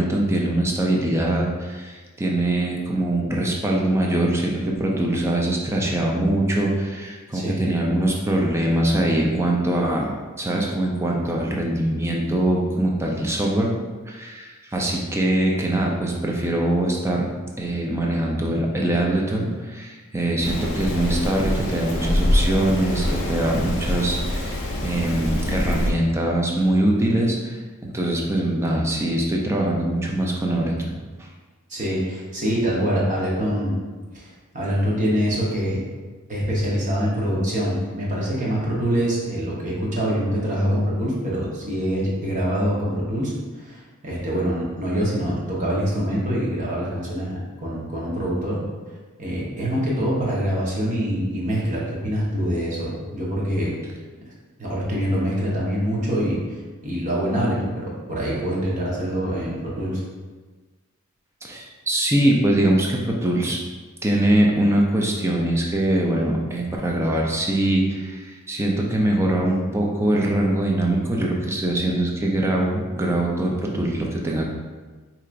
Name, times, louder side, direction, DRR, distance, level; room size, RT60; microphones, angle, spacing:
voice 1, 0.0-13.7 14.1-17.3 17.6-30.7 61.4-63.6 64.0-74.5, right 1 dB, 10° right, -1 dB, 0.4 m, -23 dB
Rain, 20.4-25.9, left 1 dB, 60° left, 0.7 m, -25 dB
voice 2, 31.7-33.8 34.1-35.8 36.3-48.6 49.2-53.8 54.6-60.0, equal, 35° right, -5 dB, 0.9 m, -25 dB
4.5 x 2.8 x 2.5 m, 1.4 s
head